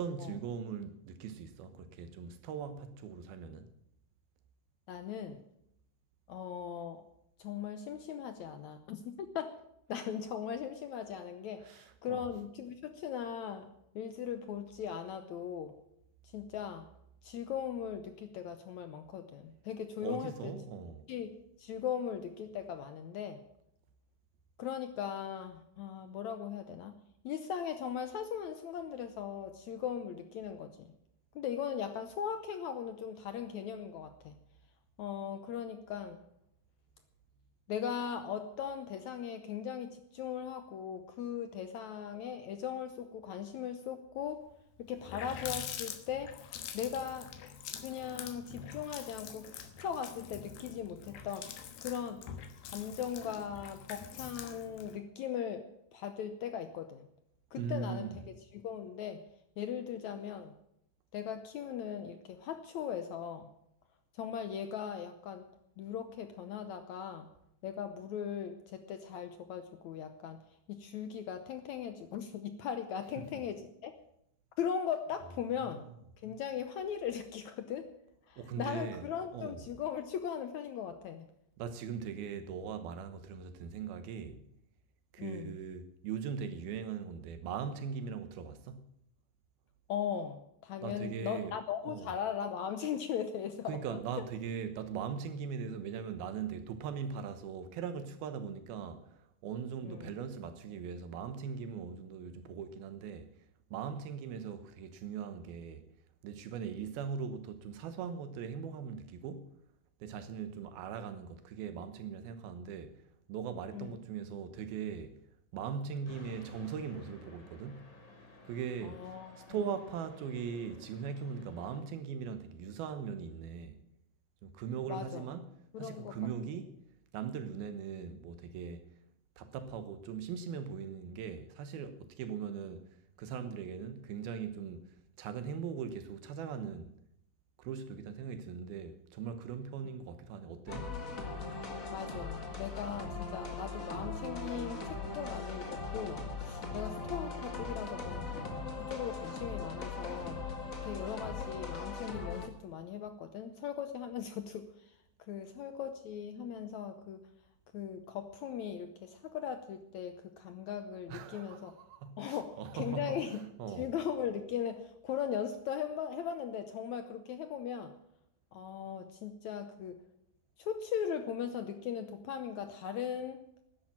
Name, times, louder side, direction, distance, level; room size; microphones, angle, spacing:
voice 1, 0.0-3.7 11.6-12.3 20.0-21.1 57.6-58.2 73.2-73.4 75.6-75.7 78.4-79.1 79.3-79.7 81.6-84.4 85.1-88.8 90.8-91.6 91.8-92.1 93.7-103.3 103.7-105.9 106.2-109.5 110.0-113.0 113.3-115.2 115.5-117.9 118.4-123.8 124.4-125.5 125.8-126.8 127.1-128.8 129.4-132.8 133.2-136.9 137.6-141.0 161.1-163.9, right 7 dB, 90° right, 3.1 m, -40 dB
voice 2, 4.9-5.4 6.3-7.0 7.4-9.5 9.9-13.7 14.0-15.7 16.3-16.9 17.2-20.5 21.1-23.4 24.6-27.0 27.2-30.9 31.4-34.4 35.0-36.2 37.7-44.5 44.8-46.4 46.7-47.3 47.7-52.2 52.6-55.6 55.9-57.1 57.5-58.1 58.5-59.2 59.6-60.5 61.1-63.5 64.1-65.5 65.8-67.3 67.6-70.4 70.7-74.0 74.6-75.9 76.2-77.9 78.3-81.3 85.2-85.5 89.9-94.0 99.8-100.1 113.7-114.0 118.8-119.6 124.9-125.3 125.7-126.1 141.9-148.5 148.9-150.4 150.8-154.6 155.3-157.2 157.7-161.7 162.2-163.4 163.8-167.9 168.5-170.0 170.6-173.4, left 8 dB, 70° left, 1.8 m, -39 dB
Water tap faucet, 44.5-44.6 44.9-55.0, left 9 dB, 85° left, 3.0 m, -45 dB
sound 1, 116.0-121.8, left 2 dB, 50° left, 5.9 m, -55 dB
sound 2, 140.7-152.5, left 4 dB, 35° left, 1.3 m, -40 dB
12.0 x 10.5 x 8.7 m
omnidirectional pair, 4.2 m